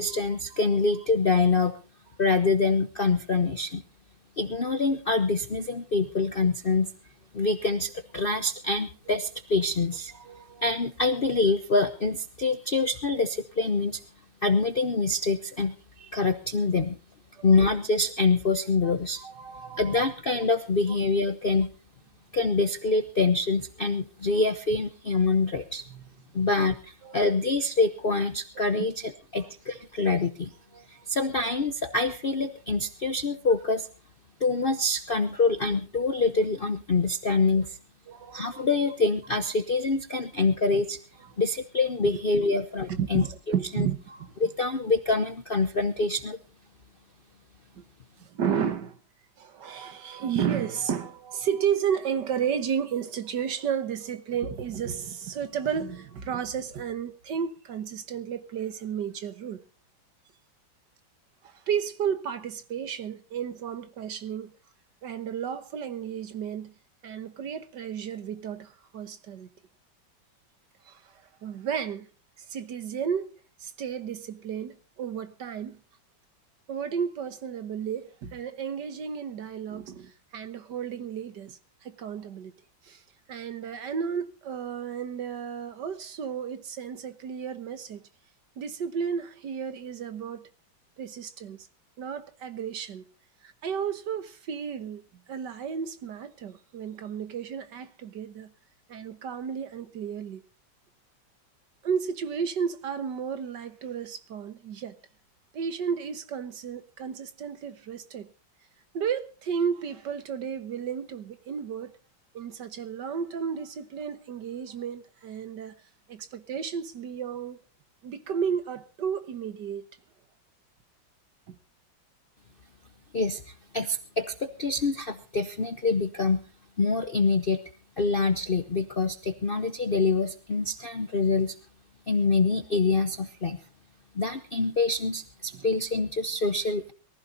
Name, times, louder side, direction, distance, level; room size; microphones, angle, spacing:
voice 1, 0.0-1.7 2.2-3.8 4.4-6.9 7.3-10.1 10.6-14.0 14.4-15.7 16.1-17.0 17.4-19.2 19.8-21.7 22.3-25.8 26.3-30.5 30.9-33.9 34.4-37.8 38.3-41.0 41.4-43.9 44.4-46.4 123.1-123.4 123.7-126.4 126.8-127.6 128.0-131.6 132.1-133.6 134.1-136.9, left 3 dB, 50° left, 0.7 m, -25 dB
voice 2, 10.2-10.6 16.0-16.1 17.4-17.5 18.8-20.1 25.9-26.0 27.0-27.2 29.4-29.5 30.0-30.2 30.7-31.1 37.5-37.6 38.1-38.7 42.0-42.1 42.9-44.3 47.8-47.9 48.2-49.0 49.4-59.6 61.4-64.5 65.0-66.7 67.0-69.5 70.9-71.1 71.4-72.1 72.5-75.8 76.7-82.5 82.8-83.0 83.3-88.0 88.6-90.5 91.0-91.6 92.0-93.0 93.4-95.0 95.3-98.5 98.9-100.4 101.8-105.0 105.5-108.3 108.9-111.9 112.3-115.8 116.1-117.6 118.0-119.9 121.5-121.6 135.5-135.7, right 7 dB, 65° right, 1.7 m, -33 dB
23.0 x 15.0 x 2.7 m
omnidirectional pair, 2.1 m